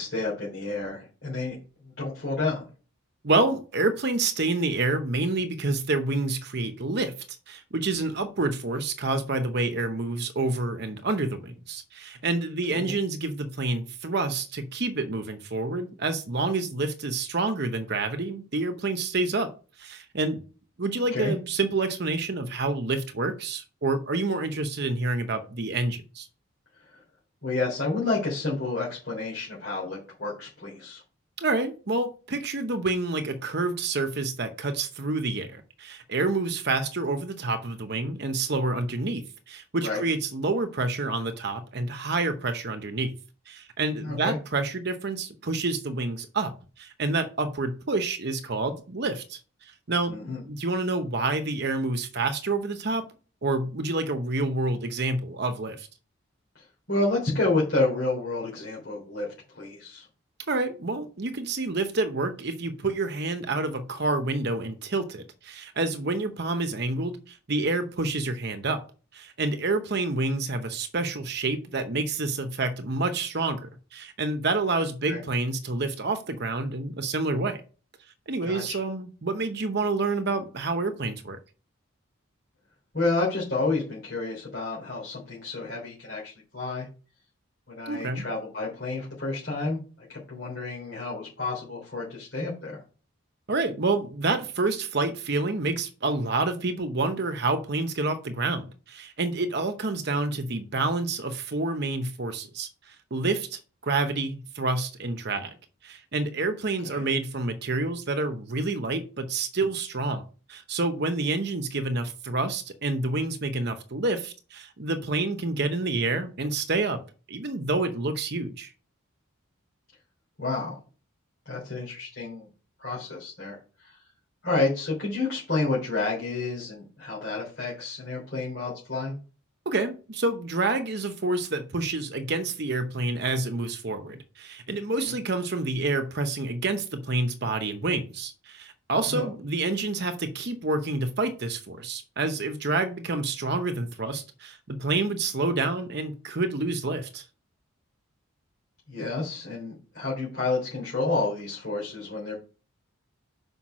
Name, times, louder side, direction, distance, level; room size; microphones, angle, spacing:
voice 1, 0.0-1.6 1.8-2.7 12.7-12.9 21.1-21.3 26.9-27.0 27.4-31.0 39.8-40.0 44.0-44.4 50.1-50.4 56.6-59.3 59.5-60.1 75.1-75.2 78.4-78.8 82.9-86.9 87.7-92.8 106.9-107.0 120.4-120.8 121.5-122.5 122.8-123.6 123.8-124.0 124.4-129.1 134.8-135.1 139.1-139.3 148.9-152.3, left 3 dB, 55° left, 3.7 m, -30 dB
voice 2, 3.2-7.1 7.5-19.5 19.8-20.4 20.8-26.3 31.4-43.2 43.5-50.2 50.4-53.0 53.4-55.9 60.5-68.8 69.1-77.6 78.3-81.4 87.9-88.3 93.5-105.5 105.8-117.0 117.3-118.7 129.7-147.2, right 3 dB, 50° right, 0.9 m, -28 dB
5.8 x 5.4 x 6.2 m
head